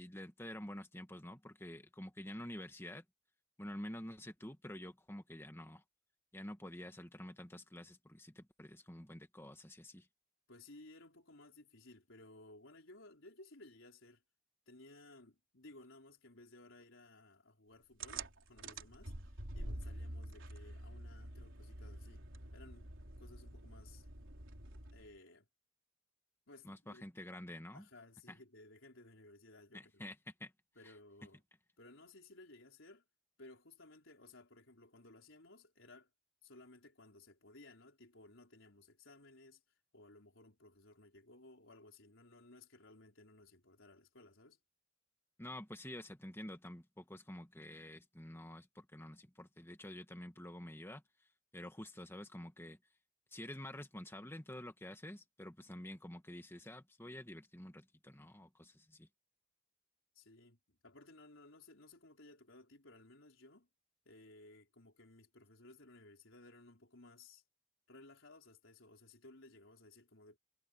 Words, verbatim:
Y la neta eran buenos tiempos, ¿no? Porque como que ya en la universidad, bueno, al menos no sé tú, pero yo como que ya no, ya no podía saltarme tantas clases porque sí te perdías como un buen de cosas y así. Pues sí, era un poco más difícil, pero bueno, yo, yo, yo sí lo llegué a hacer. Tenía, digo, nada más que en vez de ahora ir a, a jugar fútbol con los demás, y salíamos de que a un antro, cositas así. Eran cosas un poco más, eh, pues, Más para de- gente grande, ¿no? ajá, sí, de, de gente de universidad, yo creo. Pero, pero no, sí, sí lo llegué a hacer, pero justamente, o sea, por ejemplo, cuando lo hacíamos era solamente cuando se podía, ¿no? Tipo, no teníamos exámenes, o a lo mejor un profesor no llegó, o algo así. No, no, no es que realmente no nos importara la escuela, ¿sabes? No, pues sí, o sea, te entiendo, tampoco es como que este, no es porque no nos importe. De hecho, yo también pues, luego me iba, pero justo, ¿sabes? Como que si eres más responsable en todo lo que haces, pero pues también como que dices, ah, pues voy a divertirme un ratito, ¿no? O cosas así. Sí, aparte no, no, no sé, no sé cómo te haya tocado a ti, pero al menos yo, eh, como que mis profesores de la universidad eran un poco más relajados hasta eso. O sea, si tú les llegabas a decir como de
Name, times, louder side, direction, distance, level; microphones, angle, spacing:
voice 1, 0.0-3.0 3.6-5.8 6.3-10.1 26.6-27.8 28.3-28.4 29.7-30.5 30.8-30.9 45.4-51.0 51.5-52.8 53.3-59.1, left 1 dB, 10° left, 1.7 m, -49 dB
voice 2, 10.5-14.2 14.7-22.2 22.5-22.9 23.2-24.1 24.9-25.5 26.5-27.1 27.7-30.0 30.8-31.4 31.8-33.0 33.4-36.1 36.4-44.6 60.1-63.7 64.0-67.4 67.9-70.4, left 2 dB, 70° left, 4.3 m, -59 dB
sound 1, 18.0-25.2, right 2 dB, 70° right, 3.6 m, -47 dB
head